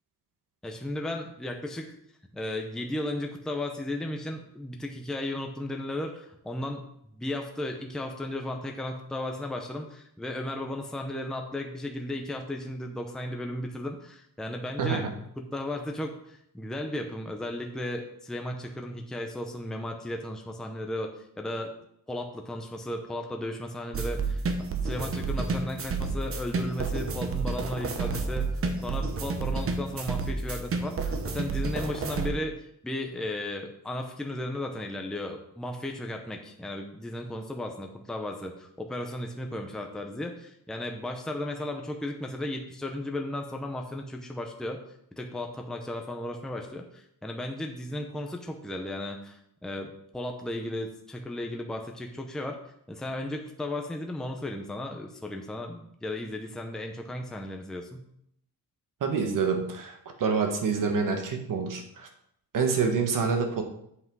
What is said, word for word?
Ya, şimdi ben yaklaşık, eee, yedi yıl önce Kurtlar Vadisi izlediğim için bir tık hikâyeyi unuttum denilebilir. Ondan bir hafta, iki hafta önce falan tekrardan Kurtlar Vadisi'ne başladım ve Ömer Baba'nın sahnelerini atlayarak bir şekilde iki hafta içinde doksan yedi bölümü bitirdim. Yani bence Kurtlar Vadisi çok güzel bir yapım. Özellikle Süleyman Çakır'ın hikâyesi olsun, Memati ile tanışma sahneleri ya da Polat'la tanışması, Polat'la dövüşme sahneleri, Süleyman Çakır'ın hapishaneden kaçması, öldürülmesi, Polat'ın Baran'la yükselmesi, sonra Polat Baran olduktan sonra mafya içi uyarlaması falan. Zaten dizinin en başından beri bir e, ana fikrin üzerinde zaten ilerliyor. Mafyayı çökertmek. Yani dizinin konusu bu aslında. Kurtlar Vadisi. Operasyonun ismini koymuşlar hatta diziye. Yani başlarda mesela bu çok gözükmese de yetmiş dördüncü bölümden sonra mafyanın çöküşü başlıyor. Bir tek Polat Tapınakçılarla falan uğraşmaya başlıyor. Yani bence dizinin konusu çok güzeldi. Yani e, Polat'la ilgili, Çakır'la ilgili bahsedecek çok şey var. E, sen önce Kurtlar Vadisi'ni izledin mi? Onu söyleyeyim sana, sorayım sana. Ya da izlediysen de en çok hangi sahnelerini seviyorsun? Tabii izledim. Kurtlar Vadisi'ni izlemeyen erkek mi olur? En sevdiğim sahne de Pol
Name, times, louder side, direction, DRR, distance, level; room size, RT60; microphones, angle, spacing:
voice 1, 0.6-2.0 2.3-6.8 7.1-15.1 15.4-21.1 21.4-21.7 22.1-24.4 24.8-44.8 45.2-52.6 52.9-58.0, left 1 dB, ahead, 3 dB, 0.6 m, -35 dB
voice 2, 14.8-15.1 59.0-62.1 62.5-63.6, right 5 dB, 55° right, 4 dB, 1.4 m, -27 dB
sound 1, 23.9-32.3, right 4 dB, 35° right, 0.8 m, -30 dB
8.1 x 5.7 x 4.7 m, 0.72 s
wide cardioid pair, 170°, 38 cm